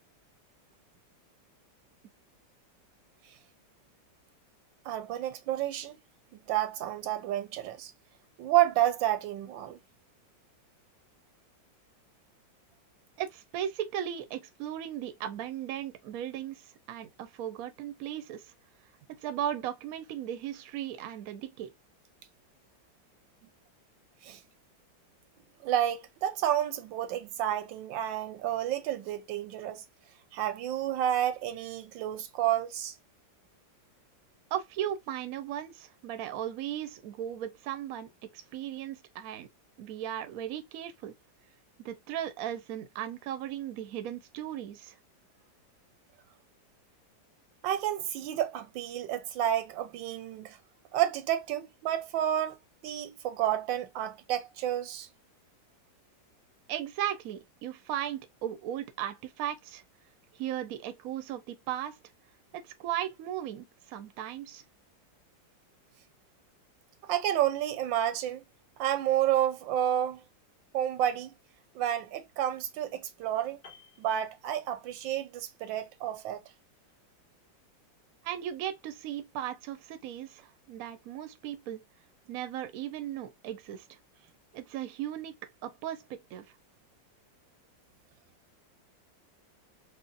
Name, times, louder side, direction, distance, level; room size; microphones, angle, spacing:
voice 1, 4.8-6.0 6.5-7.9 8.4-9.8 24.2-24.4 25.6-29.8 30.3-32.9 47.6-50.6 50.9-52.6 52.8-55.1 67.0-68.4 68.8-70.2 70.7-71.3 71.7-73.6 74.0-76.4, right 11 dB, 85° right, 1.3 m, -30 dB
voice 2, 13.2-18.5 19.1-21.7 34.5-39.5 39.8-41.1 41.8-44.9 56.7-59.8 60.3-62.0 62.5-64.6 78.2-81.8 82.3-83.9 84.5-86.5, right 11 dB, 65° right, 0.9 m, -37 dB
Piano, 73.6-75.1 75.4-75.6, left 5 dB, 60° left, 1.7 m, -56 dB
4.7 x 2.1 x 2.5 m
omnidirectional pair, 2.1 m